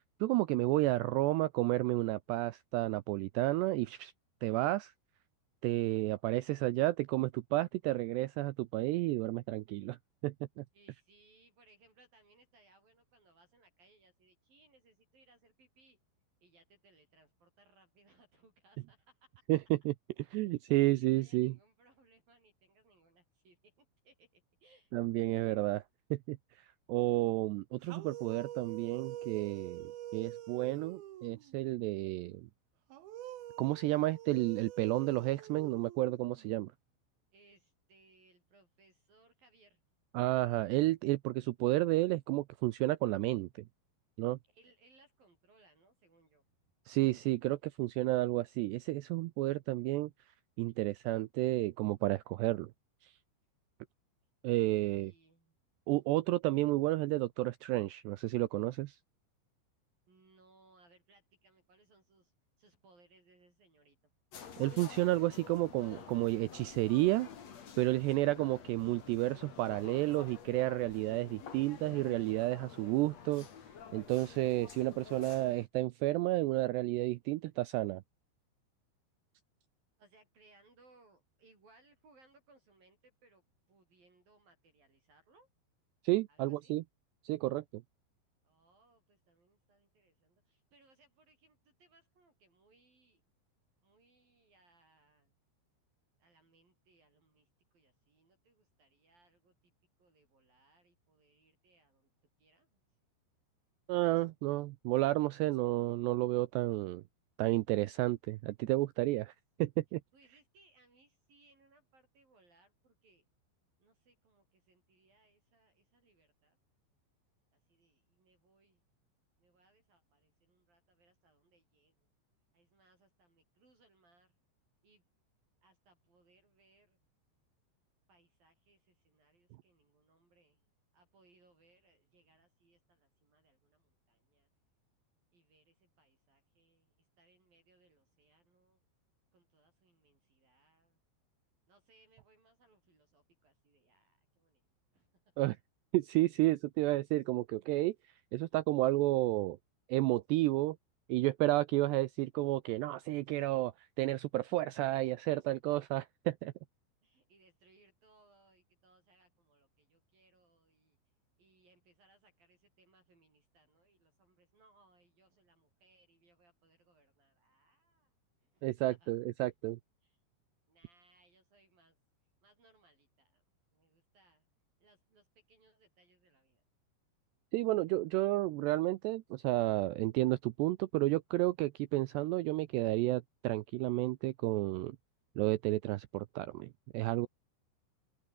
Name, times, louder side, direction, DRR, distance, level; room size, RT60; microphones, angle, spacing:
voice 1, 0.2-4.1 4.4-4.9 5.6-10.0 10.2-10.7 19.5-19.9 20.3-21.5 24.9-25.8 26.1-26.4 26.9-32.5 33.6-36.7 40.1-43.5 44.2-44.4 46.9-50.1 50.6-52.7 54.4-55.1 55.9-59.0 64.6-67.3 67.8-73.5 73.9-78.0 86.0-86.8 87.2-87.8 103.9-107.0 107.4-109.3 109.6-110.0 145.4-145.6 145.9-148.0 148.3-149.6 149.9-150.8 151.1-153.7 154.0-156.5 168.6-169.8 177.5-185.0 185.4-187.3, right 18 dB, 85° right, 2.4 m, -31 dB
voice 2, 10.7-16.0 16.4-19.5 20.4-24.9 27.0-27.2 37.3-39.8 44.4-46.7 54.7-55.6 60.1-62.3 62.6-64.0 77.2-77.4 80.0-85.5 86.3-86.8 88.4-93.2 93.8-95.3 96.2-99.7 100.0-102.1 102.4-102.8 110.1-113.2 113.8-116.6 117.5-118.8 119.4-122.1 122.5-124.4 124.8-125.0 125.6-127.0 128.1-134.5 135.3-138.8 139.3-141.0 141.7-144.6 144.9-145.4 157.0-161.0 161.4-168.1 168.4-169.1 170.0-170.2 170.7-172.0 172.4-173.4 173.7-174.5 174.8-176.6, right 3 dB, 45° right, 8.6 m, -68 dB
sound 1, 27.8-31.6 32.9-36.5, right 13 dB, 65° right, 2.6 m, -46 dB
sound 2, 64.3-75.7, left 7 dB, 40° left, 2.9 m, -50 dB
open air
omnidirectional pair, 5.7 m